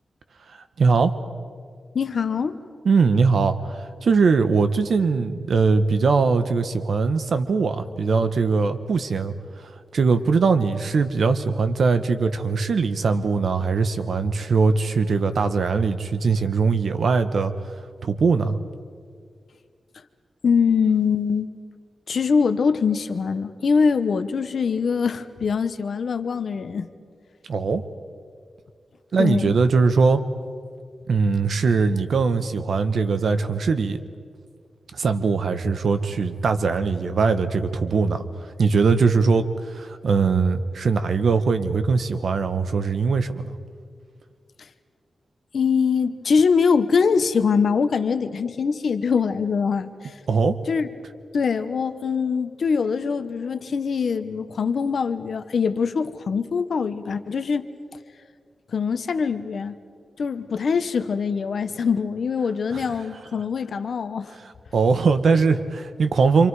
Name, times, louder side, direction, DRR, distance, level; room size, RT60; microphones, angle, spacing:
voice 1, 0.8-1.1 2.8-9.3 9.9-17.5 18.0-18.6 27.5-27.8 29.1-30.2 31.1-34.0 34.9-38.2 38.6-43.5 50.3-50.6 62.7-62.8 64.7-66.5, right 4 dB, 70° right, 9 dB, 1.2 m, -21 dB
voice 2, 1.9-2.6 20.4-21.5 22.1-26.9 29.2-29.6 44.6-44.7 45.5-50.2 50.7-50.9 51.3-57.7 58.7-59.8 60.2-64.3, left 5 dB, 65° left, 10 dB, 1.0 m, -23 dB
27.5 x 26.5 x 4.9 m, 2.1 s
wide cardioid pair, 115°, 0 cm